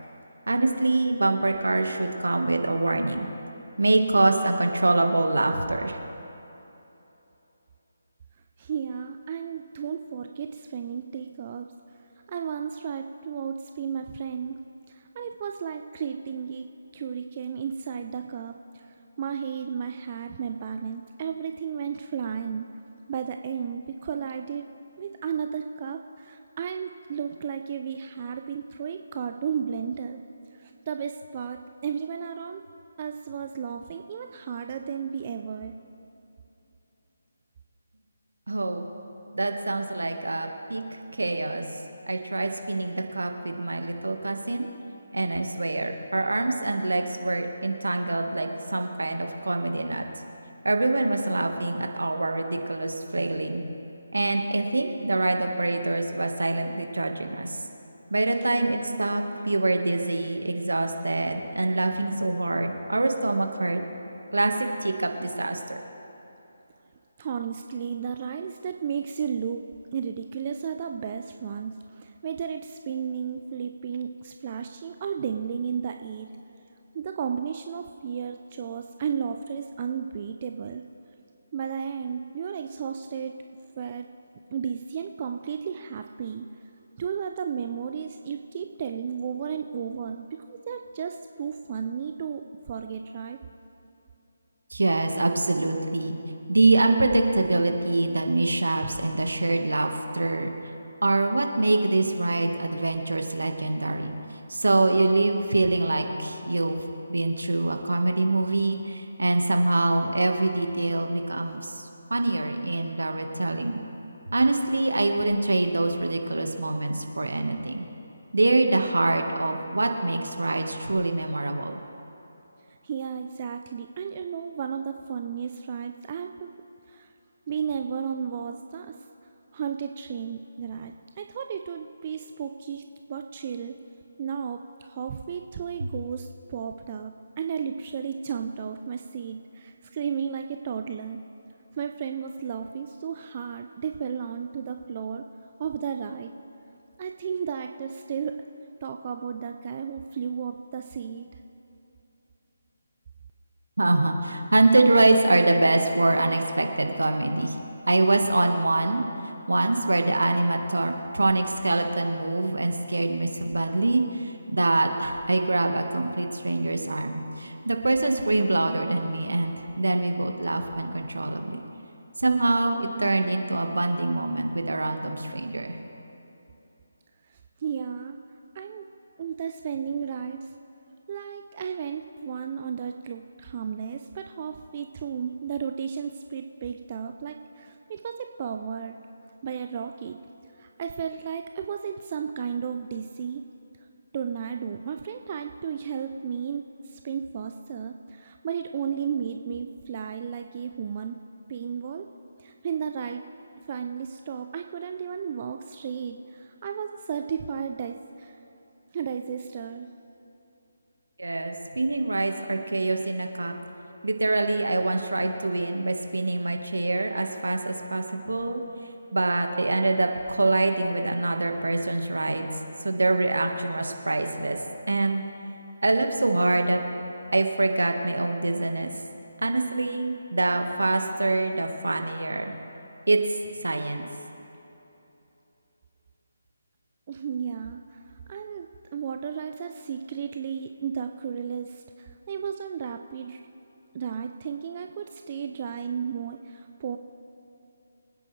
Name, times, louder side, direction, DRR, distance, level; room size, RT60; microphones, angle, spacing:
voice 1, 0.5-3.3 3.8-6.0 38.5-38.8 39.3-41.6 42.1-44.7 45.1-50.0 50.6-53.6 54.1-57.6 58.1-63.8 64.3-65.8 94.7-96.2 96.5-100.5 101.0-104.1 104.5-113.8 114.3-117.9 118.3-121.8 153.8-157.6 157.9-159.0 159.5-171.6 172.2-175.8 211.2-213.5 214.0-218.6 219.1-222.5 222.8-224.6 224.9-225.2 225.8-226.8 227.3-228.9 229.4-232.5 233.1-233.2 233.6-234.1, right 2 dB, 80° right, 4 dB, 1.6 m, -25 dB
voice 2, 8.6-11.7 12.3-14.6 14.9-16.7 16.9-22.7 23.1-24.7 25.0-30.2 30.5-32.6 33.0-35.7 67.2-69.6 69.9-76.3 76.9-80.8 81.5-83.3 83.8-84.1 84.5-86.5 87.0-93.4 122.8-126.5 126.9-127.1 127.5-128.9 129.5-133.7 134.2-137.1 137.4-141.2 141.7-145.2 145.6-146.3 147.0-148.4 148.8-151.3 177.3-178.2 178.5-178.9 179.2-180.5 181.1-189.0 189.4-190.2 190.6-193.4 194.1-201.2 201.5-202.1 202.4-203.2 203.7-208.4 208.9-209.9 237.1-238.0 238.3-243.4 243.9-247.0, right 7 dB, 35° right, 6 dB, 0.5 m, -33 dB
24.5 x 9.7 x 3.4 m, 3.0 s
figure-of-eight pair, 155°, 0 cm